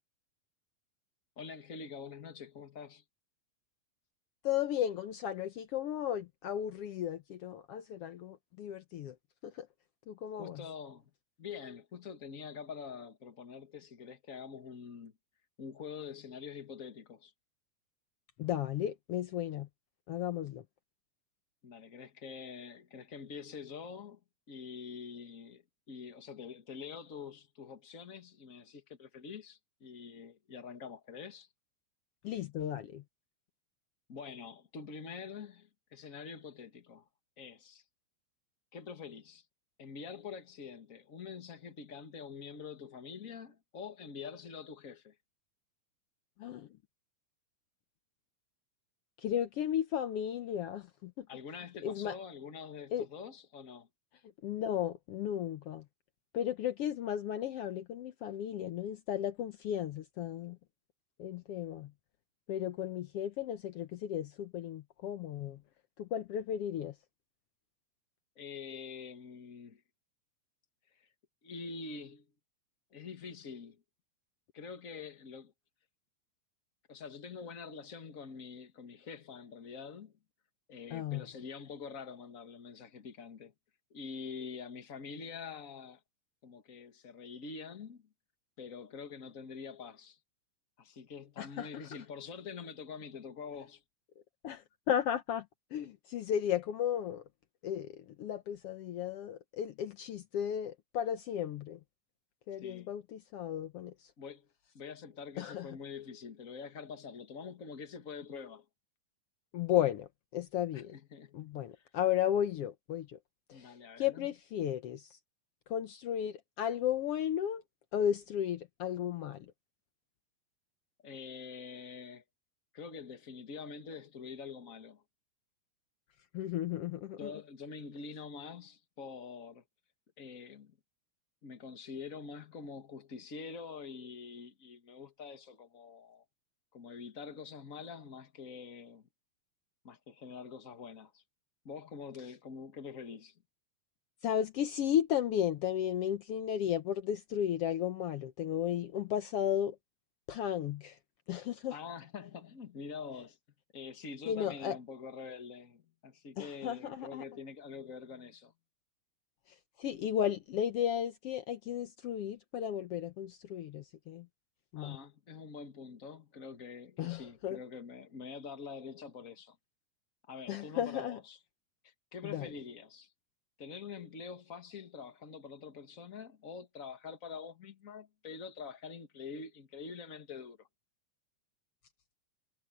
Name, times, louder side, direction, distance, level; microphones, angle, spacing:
voice 1, 1.4-3.0 10.3-11.1 11.4-15.1 15.6-17.3 21.6-24.2 24.5-31.5 34.1-37.0 37.4-37.8 38.7-39.4 39.8-45.1 51.3-53.9 68.3-69.8 71.4-72.3 72.9-73.8 74.5-75.5 76.9-80.1 80.7-83.5 83.9-86.0 86.4-88.0 88.6-90.2 90.8-93.8 102.6-102.9 104.2-104.5 104.7-108.6 110.7-111.3 111.7-111.9 113.5-114.3 121.0-122.2 122.7-125.0 127.2-129.6 130.2-130.8 131.4-136.2 136.7-139.1 139.8-141.2 141.6-143.3 151.7-153.4 153.7-158.5 164.8-169.6 170.3-171.4 171.8-173.1 173.6-180.7, left 5 dB, 35° left, 1.4 m, -46 dB
voice 2, 4.4-9.1 9.4-9.7 10.1-10.6 18.4-19.7 20.1-20.6 32.2-33.0 46.4-46.7 49.2-51.3 51.8-52.1 52.9-53.1 54.4-55.8 56.3-60.6 61.2-61.9 62.5-65.6 66.0-66.9 80.9-81.3 91.4-91.8 94.4-95.4 95.7-97.2 97.6-101.8 102.5-103.9 105.4-105.7 109.5-110.1 110.3-111.0 111.3-113.2 113.5-115.1 115.7-117.6 117.9-119.5 126.3-127.3 144.2-149.8 150.3-151.0 151.3-151.7 154.3-154.8 156.4-157.2 159.8-164.3 164.7-165.0 167.0-167.6 170.5-171.2 172.2-172.5, left 10 dB, 85° left, 1.3 m, -34 dB
omnidirectional pair, 4.0 m